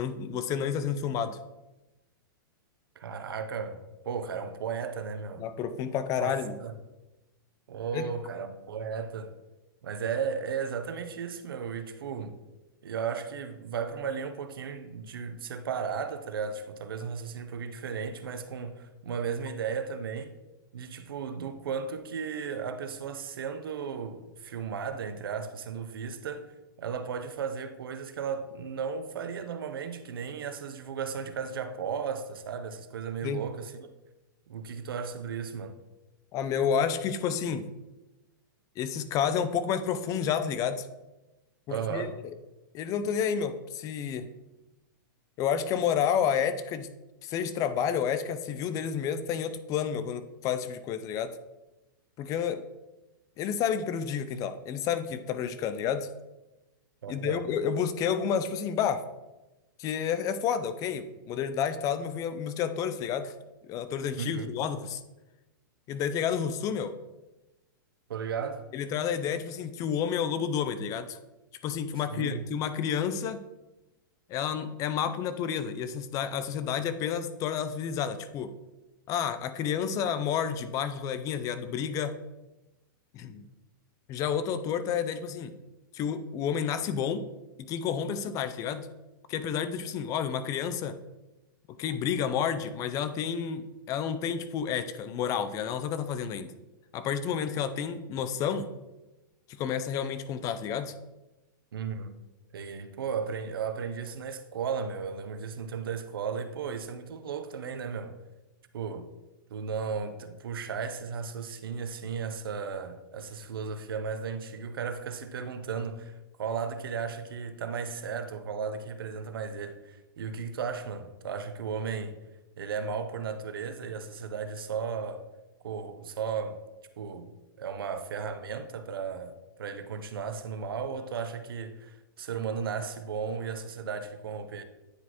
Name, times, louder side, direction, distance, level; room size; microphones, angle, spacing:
voice 1, 0.0-1.4 5.4-6.6 7.9-8.0 33.2-33.4 36.3-37.7 38.8-40.9 41.7-42.1 42.7-44.3 45.4-46.9 47.2-51.3 52.2-52.6 53.4-56.1 57.1-59.0 59.8-63.3 63.6-65.0 65.9-66.9 68.7-71.2 71.6-73.4 74.3-78.5 79.1-82.1 83.1-83.5 84.1-85.5 85.9-87.3 87.6-88.9 89.3-91.0 91.8-96.5 96.9-98.7 99.6-100.9, left 8 dB, 30° left, 0.5 m, -30 dB
voice 2, 3.0-5.5 6.2-6.7 7.7-9.4 9.8-12.3 12.8-20.3 20.7-26.4 26.8-33.9 34.5-35.8 41.7-42.2 57.0-57.4 64.2-64.5 68.1-68.7 72.1-72.5 101.7-102.2 102.5-108.2 108.7-109.1 109.5-122.2 122.6-125.2 125.6-126.6 127.0-127.3 127.6-134.6, right 6 dB, 85° right, 0.7 m, -35 dB
9.6 x 4.0 x 3.0 m
hypercardioid pair, 135°, 12 cm